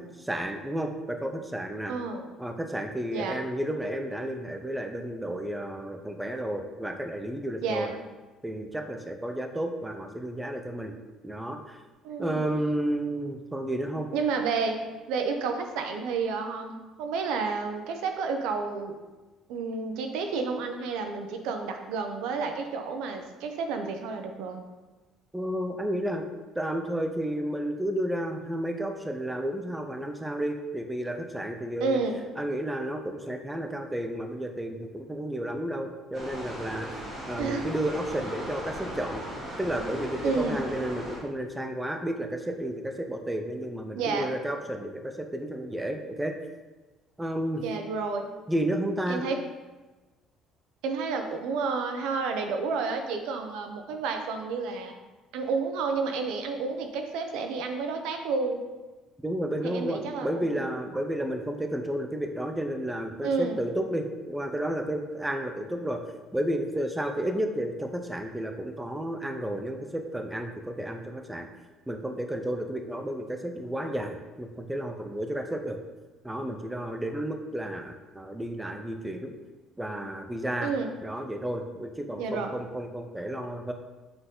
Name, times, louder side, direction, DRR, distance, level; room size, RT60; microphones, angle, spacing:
voice 1, 0.2-1.9 2.4-7.9 8.4-10.9 11.2-11.8 12.2-14.1 25.3-26.3 26.5-32.0 32.4-39.2 39.6-46.3 47.2-47.6 48.5-49.2 59.2-66.0 66.3-71.5 71.9-75.8 76.2-79.3 79.8-80.7 81.0-83.7, right 1 dB, 5° right, 5 dB, 0.4 m, -32 dB
voice 2, 1.9-2.3 3.1-3.4 7.6-8.0 12.0-12.5 14.1-19.0 19.5-24.6 31.8-32.2 37.4-37.7 40.2-40.6 43.9-44.3 47.6-48.3 49.1-49.4 50.8-54.9 55.3-58.6 59.6-60.3 60.5-60.7 63.2-63.6 80.6-81.0 82.1-82.5, right 4 dB, 85° right, 5 dB, 0.8 m, -30 dB
sound 1, 36.1-41.2, equal, 30° right, 2.1 m, -38 dB
7.8 x 4.0 x 3.7 m, 1.2 s
cardioid pair, 175°, 0 cm